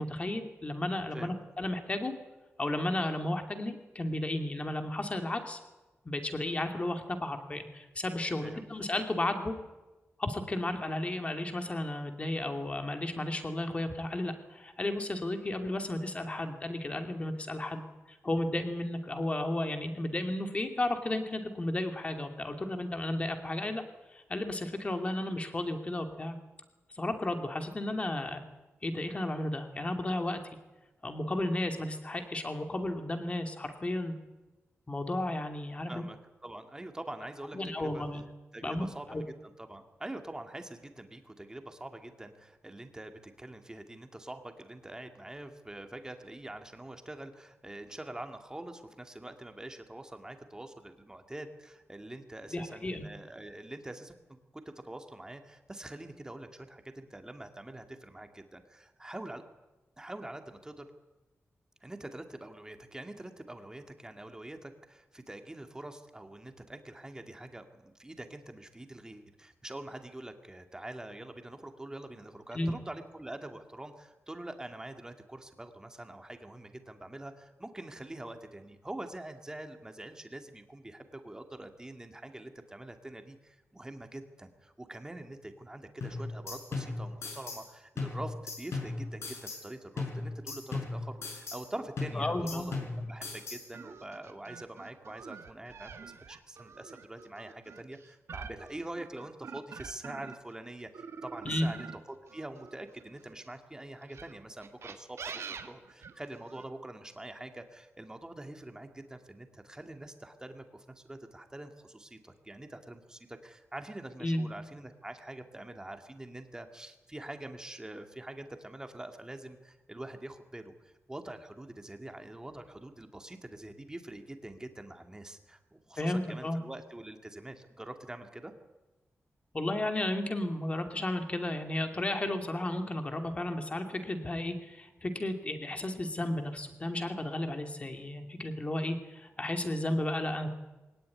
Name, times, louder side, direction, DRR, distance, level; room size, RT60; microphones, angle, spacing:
voice 1, 0.0-2.1 2.6-5.6 6.0-9.5 10.2-17.8 18.1-23.8 24.1-26.4 26.9-28.4 28.8-30.4 31.0-34.2 34.9-36.0 37.5-38.2 38.6-39.2 52.5-53.0 72.5-72.7 92.2-92.7 101.4-101.7 114.2-114.4 126.0-126.6 129.5-140.5, left 1 dB, 25° left, 6 dB, 2.6 m, -33 dB
voice 2, 36.4-38.1 38.5-39.2 39.4-59.4 60.0-60.9 61.8-128.5, right 1 dB, 15° right, 6 dB, 2.3 m, -45 dB
sound 1, 86.0-87.7 88.0-89.7 90.0-91.7 92.0-93.7, left 3 dB, 65° left, 6.0 m, -38 dB
sound 2, 93.7-100.5 100.9-103.3 104.0-106.6, right 6 dB, 70° right, 1.9 m, -46 dB
21.0 x 18.5 x 9.7 m, 1.1 s
wide cardioid pair, 125°, 5 cm